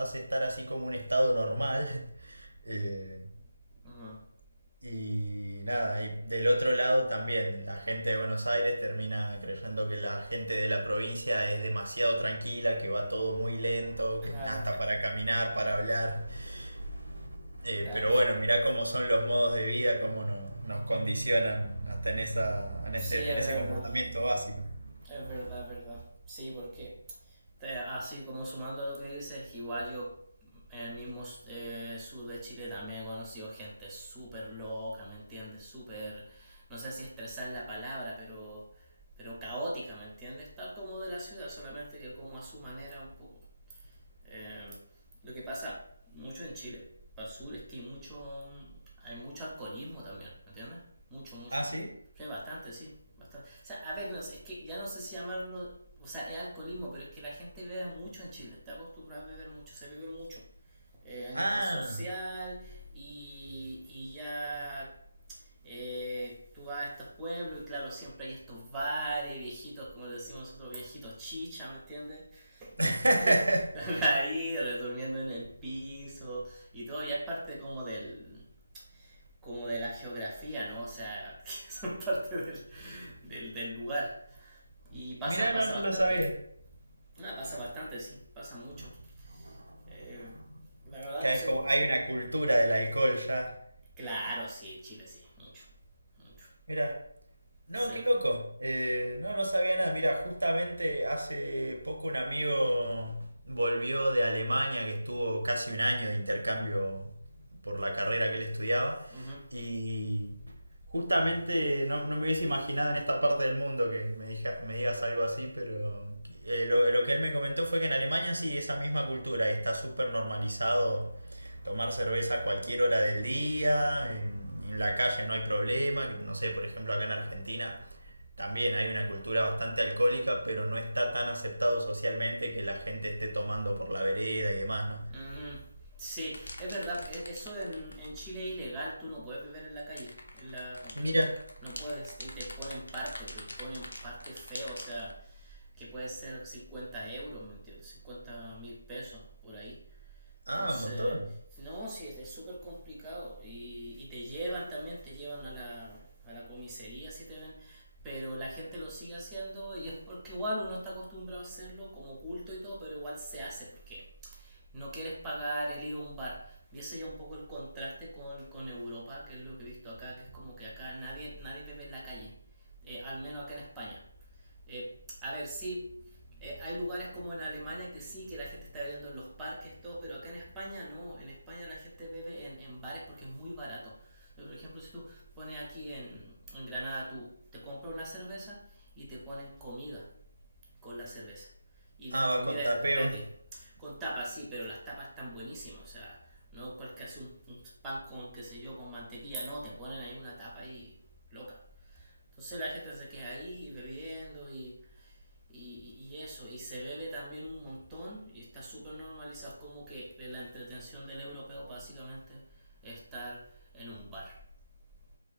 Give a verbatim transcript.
aceptar así como un estado normal. Eh, uh-huh. Y nada, y del otro lado también, la gente de Buenos Aires termina creyendo que la gente de la provincia es demasiado tranquila, que va todo muy lento, claro. hasta para caminar, para hablar. Eh, claro. Pero bueno, mirá cómo son los modos de vida, cómo nos, nos condicionan hasta en, esa, en ese, sí, en ese comportamiento básico. Es verdad, es verdad. Sí, porque así como sumando lo que dices, igual yo en el mismo eh, sur de Chile también he conocido gente súper loca, ¿me entiendes? Súper, no sé si estresar la palabra, pero, pero caótica, ¿me entiendes? Tal como de la ciudad, solamente que como a su manera un poco. Eh, lo que pasa mucho en Chile, al sur, es que hay mucho, hay mucho alcoholismo también, ¿me entiendes? Mucho, mucho. ¿Ah, sí? Sí, bastante, sí. Bastante. O sea, a ver, no sé, es que ya no sé si llamarlo, o sea, es alcoholismo, pero es que la gente bebe mucho en Chile, está acostumbrada a beber mucho, se bebe mucho. Eh, a nivel ah. social y, y ya eh, tú vas a estos pueblos y claro, siempre hay estos bares, viejitos, como le decimos nosotros, viejitos chicha, ¿me entiendes? Ahí durmiendo en el piso y todo, ya es parte como del como de la geografía, ¿no? O sea, que son parte del, del, del lugar y pasa, Mira, pasa no, bastante no ah, pasa bastante, sí, pasa mucho. eh, La verdad, es no sé, hay una cultura del alcohol ya. Claro, sí, en Chile sí, mucho, mucho. Mira, no, sí. Qué loco, eh, no, no sabía nada. Mira, justamente hace poco un amigo volvió de Alemania, que estuvo casi un año de intercambio por la carrera que él estudiaba, uh-huh. y justamente no, no me hubiese imaginado en esta parte del mundo que me, dije, me digas algo así, pero... Eh, lo, lo que él me comentó fue que en Alemania sí, esa misma cultura, está súper normalizado tomar cerveza a cualquier hora del día, en, en la calle no hay problema, no sé, por ejemplo acá en Argentina también hay una cultura bastante alcohólica, pero no está tan aceptado socialmente que la gente esté tomando por la vereda y demás, ¿no? Mm, sí, es verdad, eso en, en Chile es ilegal, tú no puedes beber en la calle, en la, Mira. no puedes, te, te ponen parte, te ponen parte feo, o sea... que puede ser cincuenta euros, ¿me entiendes? cincuenta mil pesos por ahí. Entonces, ah, no, sí, es súper complicado. Y, y te llevan también, te llevan a la, a la comisaría si te ven, pero la gente lo sigue haciendo y es porque igual uno está acostumbrado a hacerlo como culto y todo, pero igual se hace porque no quieres pagar el ir a un bar. Y ese ya un poco el contraste con, con Europa, que es lo que he visto acá, que es como que acá nadie, nadie bebe en la calle, eh, al menos acá en España. Eh, a ver, sí, eh, hay lugares como en Alemania que sí, que la gente está bebiendo en los parques, todo, pero acá en España no, en España la gente bebe en, en bares porque es muy barato. Por ejemplo, si tú pones aquí en, en Granada, tú te compras una cerveza y te ponen comida con la cerveza. Y la ah, comida con, es, con tapas, sí, pero las tapas están buenísimas, o sea, no cualquier un, un pan con, qué sé yo, con mantequilla, no, te ponen ahí una tapa ahí loca. Entonces la gente se queda ahí bebiendo y, y, y eso, y se bebe también un montón y está súper normalizado, como que la entretención del europeo básicamente es estar en un bar.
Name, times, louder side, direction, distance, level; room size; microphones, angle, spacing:
voice 1, 0.0-3.3 4.8-24.9 25.2-25.6 51.5-51.9 61.3-62.1 72.8-73.7 85.2-86.4 87.4-87.7 88.7-88.9 89.3-90.6 91.2-93.6 96.7-97.0 97.7-103.2 103.4-110.4 110.9-128.1 128.4-135.1 140.9-141.4 150.5-151.3 192.1-193.3, right 1 dB, 80° right, 0.5 m, -30 dB
voice 2, 3.8-4.2 14.2-14.7 17.8-18.1 23.0-23.9 25.0-26.0 26.3-27.0 27.6-30.1 30.5-38.6 39.2-43.4 44.2-44.8 45.2-45.8 46.1-46.8 47.2-51.6 52.2-60.4 61.0-64.9 65.6-72.8 73.1-73.4 73.7-78.4 78.9-79.2 79.4-84.6 84.9-86.2 87.2-88.9 89.2-89.5 89.9-90.4 90.8-91.8 94.0-95.7 96.2-96.5 97.8-98.1 109.1-109.4 135.1-135.6 136.0-141.3 141.6-149.8 150.5-151.2 151.6-172.3 172.8-174.0 174.7-174.9 175.2-175.8 176.4-188.6 189.0-190.1 190.8-191.5 192.0-193.2 193.5-196.2 196.5-200.9 201.3-201.6 202.0-202.1 202.4-205.1 205.5-212.4 212.8-213.4 213.7-214.3, right 1 dB, 10° right, 0.5 m, -40 dB
sound 1, 136.3-138.3 139.8-145.1, left 1 dB, 75° left, 0.4 m, -45 dB
2.4 x 2.2 x 2.4 m
figure-of-eight pair, 160°, 0 cm